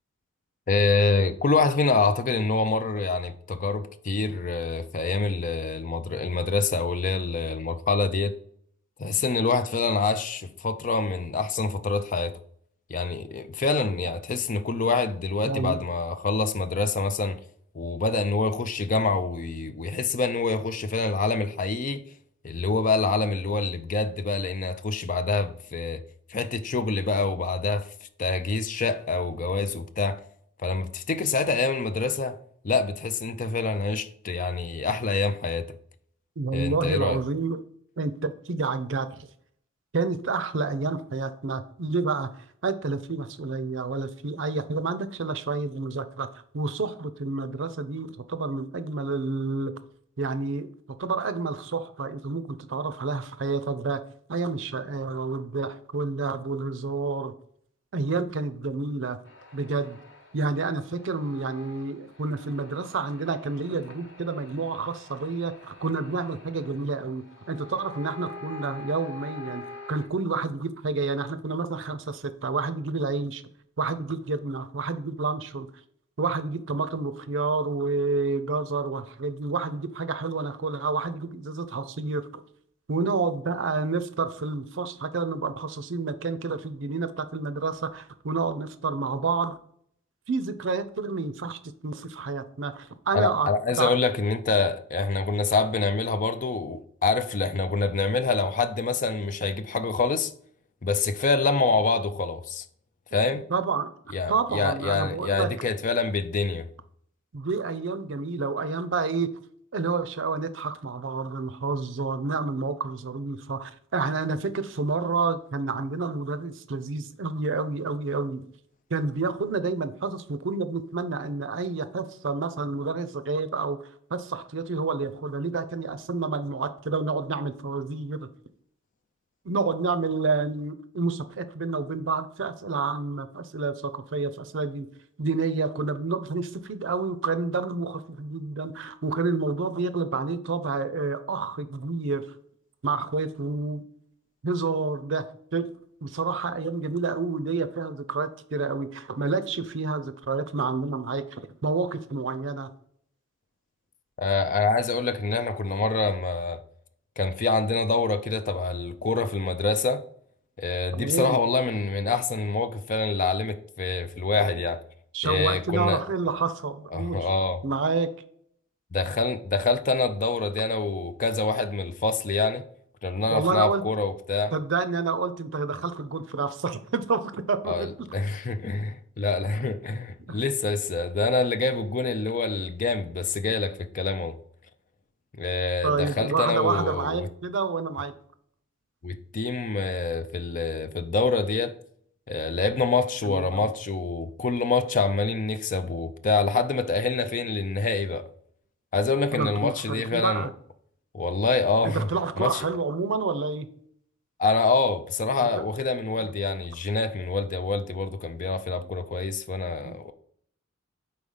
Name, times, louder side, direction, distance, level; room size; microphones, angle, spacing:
voice 1, 0.7-8.4 9.0-12.4 12.9-17.4 17.7-22.0 22.4-26.0 26.3-27.9 28.2-30.2 30.6-32.4 32.6-35.7 36.5-37.2 93.1-100.3 100.8-102.6 103.1-103.4 104.1-106.7 154.2-156.6 157.2-160.0 160.6-164.8 165.2-166.0 166.9-167.6 168.9-172.7 173.0-174.5 177.7-177.9 178.1-184.3 185.4-187.3 189.0-191.8 192.3-198.3 198.9-200.5 201.1-202.1 202.4-202.6 204.4-210.1, left 4 dB, 40° left, 0.5 m, -26 dB
voice 2, 15.4-15.8 36.4-37.6 38.0-39.3 39.9-42.3 42.6-46.3 46.5-49.7 50.2-50.7 51.0-54.0 54.3-57.3 57.9-59.2 59.5-60.0 60.3-73.4 73.8-75.7 76.2-82.3 82.9-89.6 90.3-93.5 93.8-94.0 103.1-103.9 104.3-105.5 107.3-109.3 109.7-118.4 118.9-123.8 124.1-128.3 129.4-134.9 135.2-142.3 142.8-143.8 144.4-145.3 145.5-145.7 146.0-152.7 160.9-161.4 165.1-167.3 167.6-168.1 173.3-173.8 174.5-177.9 180.3-180.4 185.8-188.1 193.2-193.7 199.3-200.5 201.8-203.7 205.6-205.7 206.2-206.3 208.7-208.9 209.8-210.0, right 4 dB, 70° right, 0.6 m, -29 dB
sound 1, 59.2-70.1, left 3 dB, 70° left, 1.5 m, -46 dB
4.9 x 4.3 x 5.5 m
head